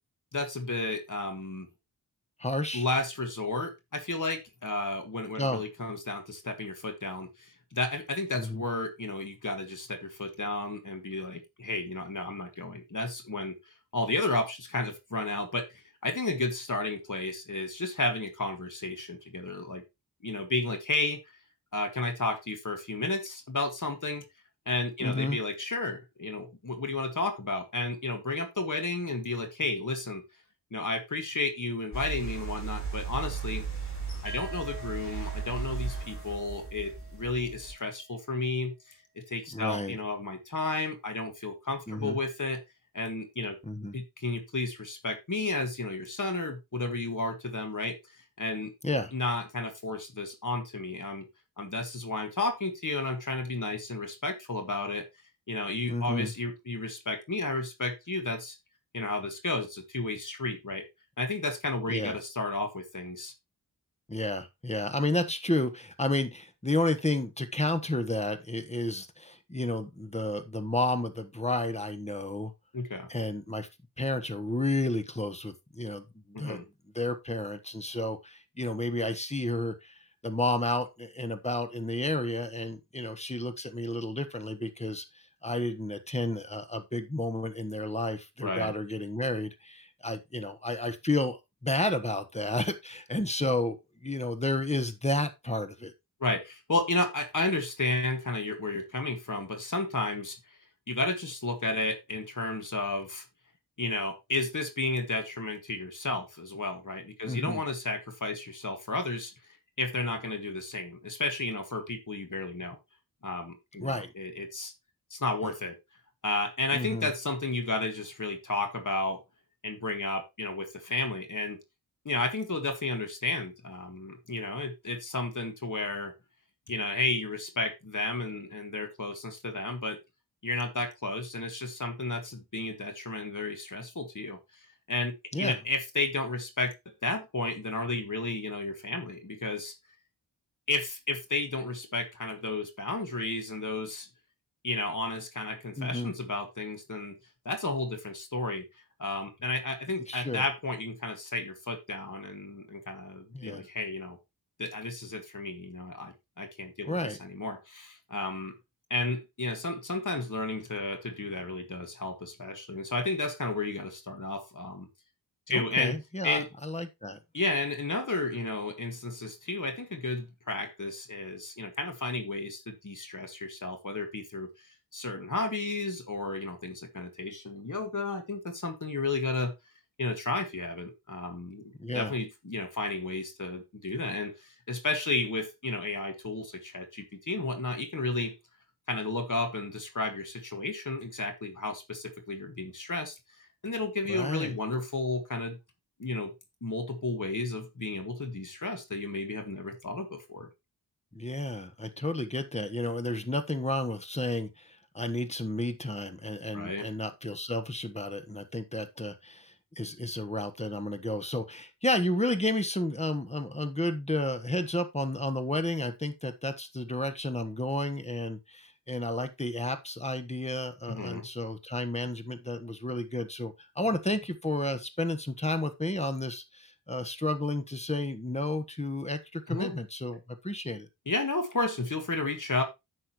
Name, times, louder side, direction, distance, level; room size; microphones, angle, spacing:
voice 1, 0.3-1.7 2.7-7.3 7.7-13.5 13.9-15.6 16.0-19.8 20.2-21.2 21.7-24.2 24.7-30.2 30.7-33.6 34.2-38.7 39.3-42.6 42.9-43.6 43.9-48.0 48.4-48.7 49.1-51.2 51.6-55.0 55.5-58.6 58.9-60.8 61.2-63.3 72.7-73.1 76.3-76.6 88.4-88.7 96.2-100.4 100.9-103.2 103.8-109.3 109.8-112.8 113.2-114.7 115.1-115.7 116.2-119.2 119.6-121.6 122.1-126.1 126.7-130.0 130.4-134.4 134.9-136.7 137.0-139.7 140.7-144.1 144.6-147.2 147.5-148.6 149.0-154.2 154.6-158.6 158.9-164.9 165.5-166.0 166.2-166.5 167.3-174.5 174.9-179.5 180.0-181.6 181.9-188.3 188.9-193.2 193.6-195.6 196.0-196.3 196.6-200.5 206.5-206.9 220.9-221.3 229.5-229.7 231.1-232.6, left 2 dB, 50° left, 1.9 m, -32 dB
voice 2, 2.4-2.8 5.4-5.6 8.3-8.6 25.0-25.4 39.5-40.0 41.9-42.2 43.6-43.9 48.8-49.1 55.9-56.3 61.9-62.1 64.1-72.5 73.1-73.7 74.0-76.0 76.4-76.6 76.9-93.8 94.0-95.9 107.2-107.6 113.8-114.1 116.7-117.1 135.3-135.6 145.8-146.1 150.1-150.4 153.3-153.7 156.8-157.2 165.5-167.2 181.8-182.1 194.1-194.5 201.1-230.9, left 1 dB, 15° left, 1.3 m, -32 dB
sound 1, 31.9-37.7, right 5 dB, 35° left, 4.2 m, -36 dB
sound 2, 34.3-38.1, right 2 dB, 75° left, 2.6 m, -48 dB
10.5 x 6.5 x 3.1 m
wide cardioid pair, 60°, 39 cm